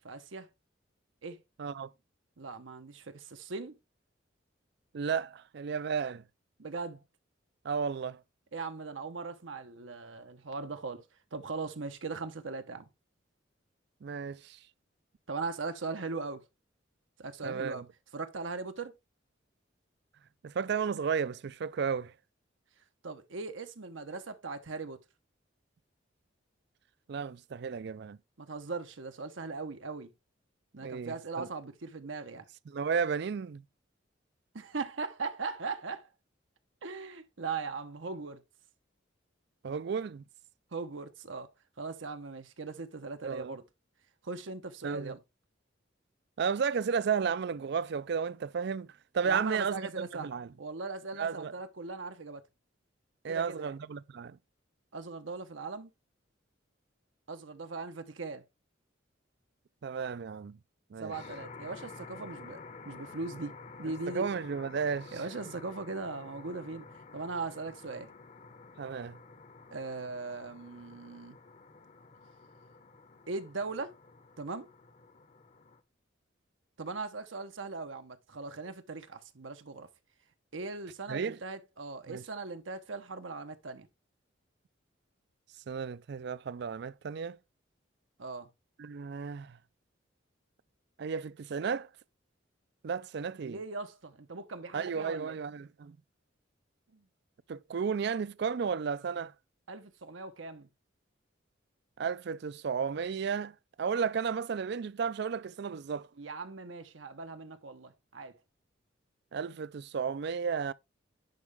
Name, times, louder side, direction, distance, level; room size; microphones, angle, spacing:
voice 1, 0.0-0.5 1.2-1.4 2.4-3.7 6.6-7.0 8.5-11.0 11.3-12.9 15.3-16.4 17.2-17.8 18.1-18.9 23.0-25.0 28.4-30.1 30.7-32.4 34.5-36.1 36.8-38.4 40.7-41.5 41.8-43.6 44.2-45.2 49.2-50.3 50.6-52.4 53.3-53.7 54.9-55.9 57.3-58.4 61.0-64.3 65.1-66.8 67.1-68.1 69.7-71.4 73.3-73.9 74.4-74.7 76.8-79.9 80.5-83.9 88.2-88.5 93.4-95.4 96.9-97.0 99.7-100.7 106.2-108.4, right 3 dB, 85° right, 0.9 m, -39 dB
voice 2, 1.6-1.9 4.9-6.2 7.6-8.2 14.0-14.6 17.4-17.8 20.4-22.1 27.1-28.2 30.8-31.5 32.7-33.6 39.6-40.2 43.2-43.6 44.8-45.2 46.4-48.9 49.1-50.5 51.2-51.5 53.2-54.4 59.8-60.6 60.9-61.1 64.1-65.1 65.4-65.5 68.8-69.2 81.1-81.4 82.1-82.2 85.7-87.4 88.8-89.6 91.0-91.9 92.8-93.6 94.7-96.0 97.5-99.3 102.0-106.1 109.3-110.7, right 6 dB, 60° right, 0.4 m, -33 dB
sound 1, 61.1-75.8, left 4 dB, 40° left, 0.8 m, -51 dB
10.5 x 4.8 x 3.5 m
head